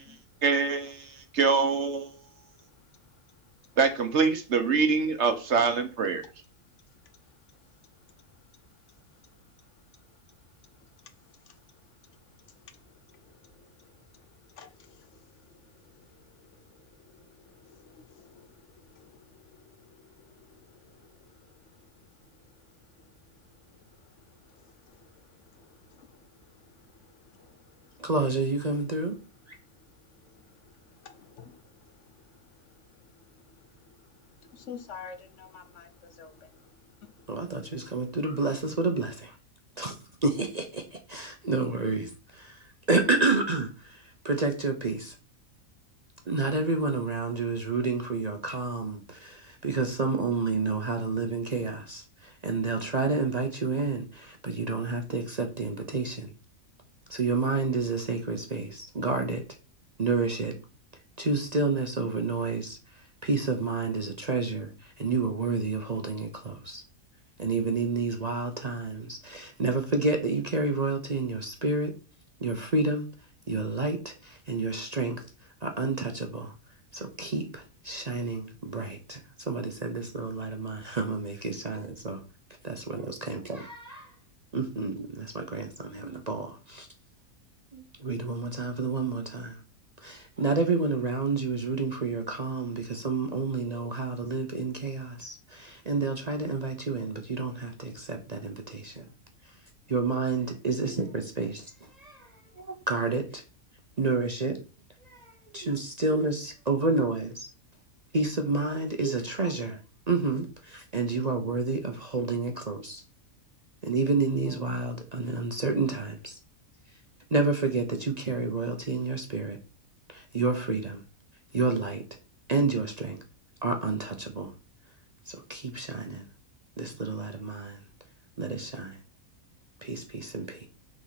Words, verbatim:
That completes the reading of silent prayers. Claudia, you coming through? I'm so sorry. I didn't know my mic was open. Oh, I thought you was coming through to bless us with a blessing. No worries. Protect your peace. Not everyone around you is rooting for your calm, because some only know how to live in chaos, and they'll try to invite you in, but you don't have to accept the invitation. So your mind is a sacred space. Guard it, nourish it. Choose stillness over noise. Peace of mind is a treasure, and you are worthy of holding it close. And even in these wild times, never forget that you carry royalty in your spirit. Your freedom, your light, and your strength are untouchable. So keep shining bright. Somebody said this little light of mine, I'm going to make it shine. So that's where those came from. Mm-hmm. That's my grandson having a ball. Read it one more time for the one more time. Not everyone around you is rooting for your calm, because some only know how to live in chaos. And they'll try to invite you in, but you don't have to accept that invitation. Your mind is a sacred space. Guard it, nourish it. Choose stillness over noise. Peace of mind is a treasure, mm-hmm. and you are worthy of holding it close. And even in these wild and uncertain times, never forget that you carry royalty in your spirit. Your freedom, your light, and your strength are untouchable. So keep shining. This little light of mine, let it shine. Peace, peace, and peace.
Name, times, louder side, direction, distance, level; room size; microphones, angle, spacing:
voice 1, 0.4-0.8 1.3-2.1 3.8-6.2, right 5 dB, 55° right, 1.2 m, -24 dB
voice 2, 28.0-29.2 29.5-29.6 37.3-39.4 39.8-45.2 46.3-56.3 57.1-59.4 60.0-60.6 61.2-66.8 67.4-71.9 72.4-73.1 73.5-75.2 75.6-76.5 76.9-82.2 82.6-84.1 84.5-86.9 87.7-89.6 90.0-99.1 99.9-102.3 102.6-103.4 104.0-104.6 105.0-107.5 108.1-109.8 110.1-113.0 113.8-116.4 117.3-119.6 120.1-121.0 121.5-122.0 122.5-123.2 123.6-124.5 125.3-126.3 126.8-127.8 128.4-129.0 129.8-130.7, right 3 dB, 35° right, 0.8 m, -30 dB
voice 3, 34.5-35.9 36.2-36.3, left 6 dB, 60° left, 1.1 m, -44 dB
6.3 x 3.9 x 5.7 m
omnidirectional pair, 1.4 m